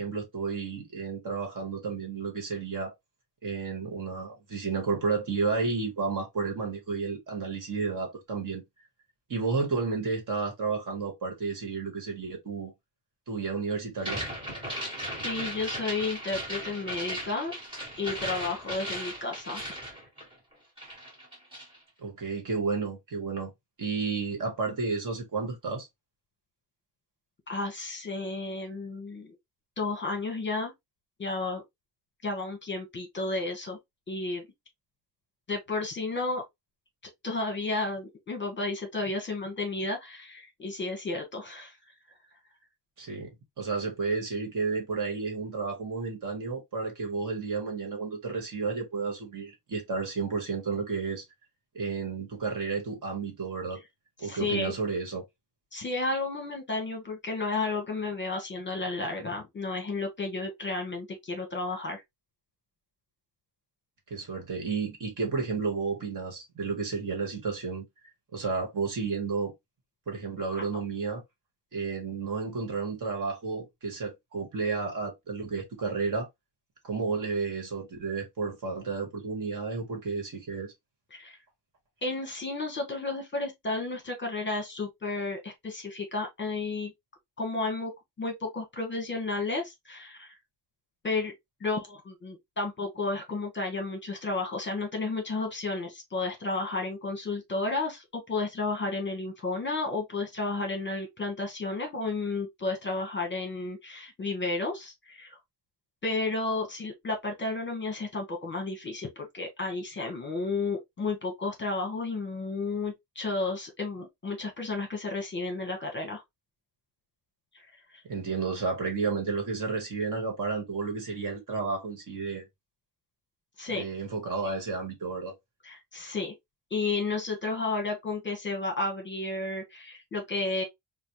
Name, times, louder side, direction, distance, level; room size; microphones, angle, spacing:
voice 1, 0.0-2.9 3.4-8.6 9.3-12.7 13.3-14.2 22.0-23.5 23.8-25.9 43.0-51.2 51.7-53.8 54.2-55.2 64.1-67.9 68.3-69.5 70.1-71.2 71.7-76.3 76.8-80.7 118.1-122.4 123.7-125.3, right 4 dB, 45° right, 1.3 m, -32 dB
sound 1, 14.0-20.5 20.8-21.8, equal, 10° right, 1.4 m, -37 dB
voice 2, 14.6-17.5 18.0-19.6 27.5-29.3 29.8-30.7 31.2-31.6 32.2-33.8 34.1-34.4 35.5-36.4 37.2-41.8 54.2-54.7 55.7-62.0 70.5-70.8 81.1-81.4 82.0-86.9 87.4-87.9 88.2-90.4 91.0-91.3 91.6-105.4 106.0-116.2 117.5-118.0 123.6-123.9 125.6-126.3 126.7-130.6, left 3 dB, 25° left, 1.0 m, -32 dB
4.0 x 2.1 x 2.8 m
wide cardioid pair, 155°, 42 cm